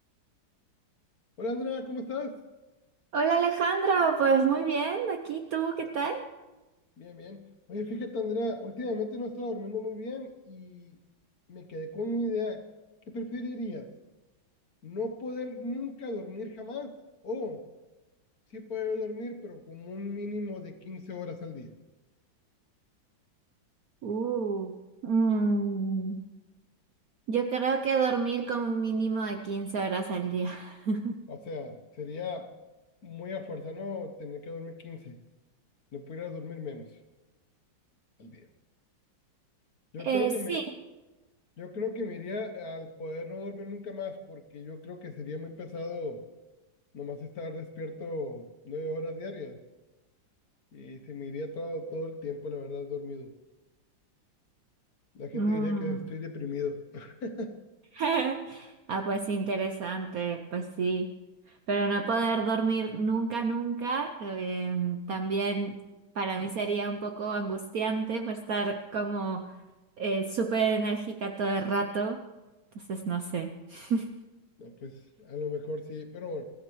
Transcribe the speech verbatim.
Hola Andrea, ¿cómo estás? Hola Alejandro, pues muy bien, aquí tú, ¿qué tal? Bien, bien. Oye, fíjate Andrea, últimamente no estaba durmiendo muy bien y me quedé con una idea. ¿Qué preferirías? ¿No poder nunca dormir jamás o sí poder dormir pero como un mínimo de quince horas al día? Uh, mm, yo creo que dormir con un mínimo de quince horas al día. O sea, sería muy a fuerza, ¿no? Tener que dormir quince. No pudieras dormir menos al día. Yo creo Eh, que me, sí, yo creo que me iría al poder no dormir nunca más porque yo creo que sería muy pesado nomás estar despierto nueve horas diarias y se me iría todo, todo el tiempo, la verdad, dormido. La gente diría que estoy mm. deprimido. Ah, pues interesante, pues sí. Pero no poder dormir nunca, nunca, eh, también para mí sería un poco angustiante, pues estar como eh, súper enérgica todo el rato. Entonces, no sé. No, pues a lo mejor sí, pero bueno.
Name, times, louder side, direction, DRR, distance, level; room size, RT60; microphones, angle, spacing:
voice 1, 1.4-2.4 7.0-7.4 7.7-11.0 11.5-12.7 13.1-13.9 14.8-17.0 17.2-17.6 18.5-21.7 31.3-32.5 33.0-35.2 35.9-36.9 38.2-38.5 39.9-40.6 41.6-46.2 46.9-49.6 50.7-53.3 55.1-57.6 74.6-76.4, left 2 dB, 55° left, 6 dB, 1.5 m, -36 dB
voice 2, 3.1-6.2 24.0-24.8 25.0-26.3 27.3-31.2 40.0-40.6 55.3-56.1 57.9-61.1 61.5-65.8 66.1-69.5 70.0-72.2 72.7-74.1, right 4 dB, 60° right, 6 dB, 1.1 m, -29 dB
22.5 x 15.0 x 3.1 m, 1.1 s
omnidirectional pair, 2.1 m